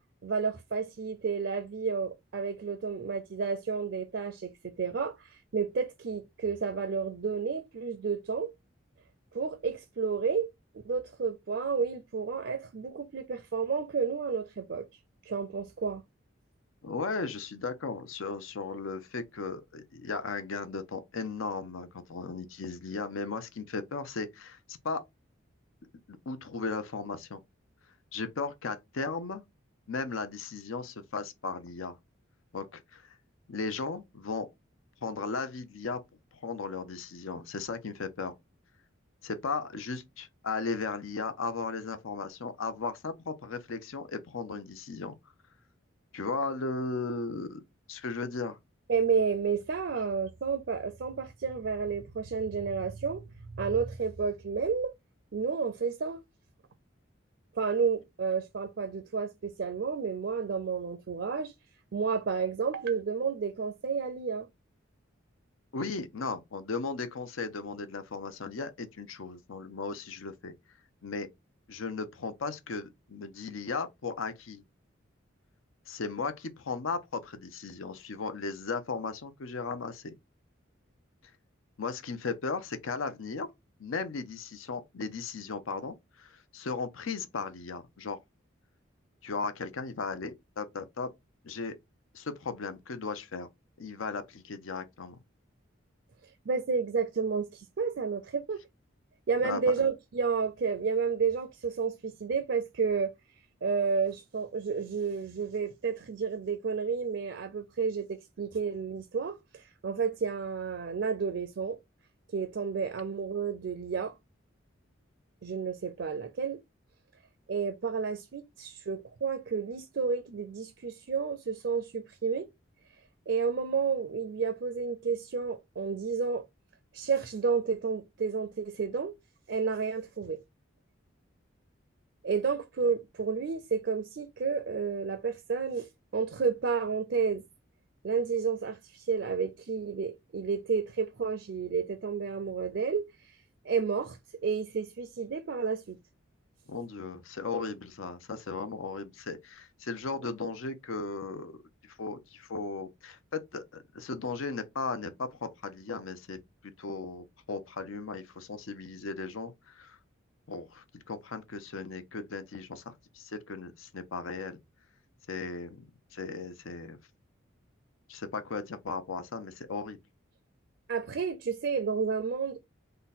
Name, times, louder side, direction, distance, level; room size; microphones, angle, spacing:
voice 1, 0.2-8.5 9.3-10.5 10.8-14.9 15.3-16.0 48.9-53.2 53.5-54.9 55.3-56.2 57.6-61.5 61.9-64.5 96.5-98.6 99.3-103.1 103.6-111.8 112.3-114.1 115.4-116.6 117.5-122.5 123.3-126.4 126.9-129.1 129.5-130.4 132.2-137.4 138.0-143.4 143.6-146.0 170.9-172.6, right 5 dB, 60° right, 0.4 m, -31 dB
voice 2, 16.8-25.0 26.3-27.4 28.1-29.4 29.9-32.0 32.5-33.1 33.5-34.5 35.0-36.0 36.3-38.3 39.2-45.1 46.1-47.6 47.9-48.6 65.7-70.5 71.0-71.3 71.7-74.6 75.9-80.2 81.8-83.5 83.8-88.2 89.2-91.1 91.4-91.8 92.1-93.5 93.8-95.2 99.4-99.7 146.7-151.6 151.9-156.4 156.8-160.0 160.5-164.6 165.3-167.0 168.1-170.0, left 4 dB, 85° left, 0.7 m, -36 dB
3.9 x 2.2 x 3.9 m
head